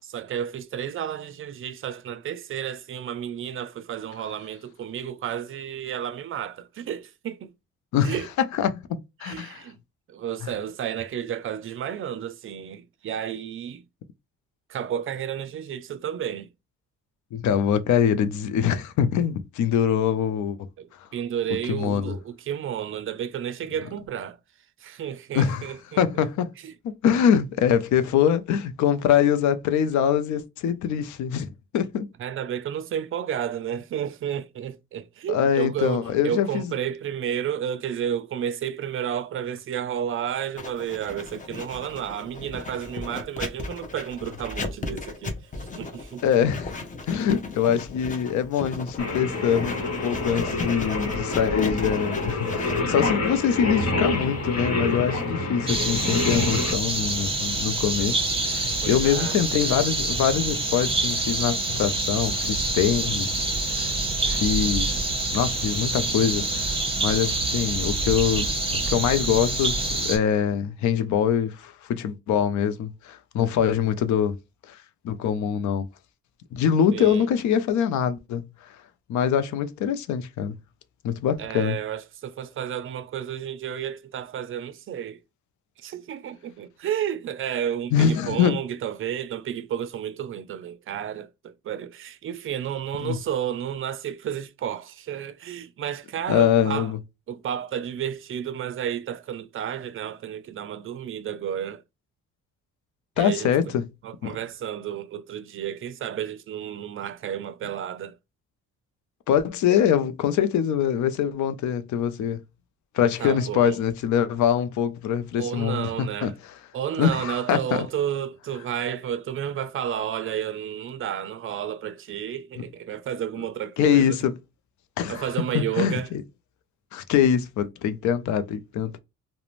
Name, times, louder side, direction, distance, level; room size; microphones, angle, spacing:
voice 1, 0.0-7.5 8.0-8.3 9.2-9.8 10.1-13.8 14.7-16.5 20.8-24.4 24.8-26.3 26.6-26.7 32.2-46.2 58.8-59.4 76.9-77.3 81.4-85.2 85.8-96.9 97.3-101.8 103.2-108.2 113.2-113.8 115.4-116.3 116.7-124.2 125.1-126.1, right 9 dB, 45° right, 0.4 m, -31 dB
voice 2, 8.5-9.6 17.3-20.6 21.7-22.1 25.3-25.7 26.0-26.5 27.0-32.1 35.3-36.7 46.2-46.7 47.1-63.4 63.7-63.9 64.3-66.7 67.0-74.4 74.7-74.8 75.0-75.9 76.5-78.8 79.1-80.6 81.0-81.8 87.9-88.6 93.0-93.2 96.3-97.0 103.2-103.8 104.2-104.3 109.3-112.4 112.9-116.3 117.0-117.9 122.6-122.7 123.8-124.3 125.0-125.3 125.8-126.0 126.9-129.0, left 8 dB, 70° left, 0.5 m, -24 dB
Writing, 40.6-55.3, left 3 dB, 25° left, 0.7 m, -36 dB
Singing, 49.0-56.7, left 2 dB, 55° left, 1.2 m, -27 dB
sound 1, 55.7-70.2, right 2 dB, 20° right, 0.8 m, -26 dB
2.4 x 2.1 x 3.0 m
cardioid pair, 90°, 30 cm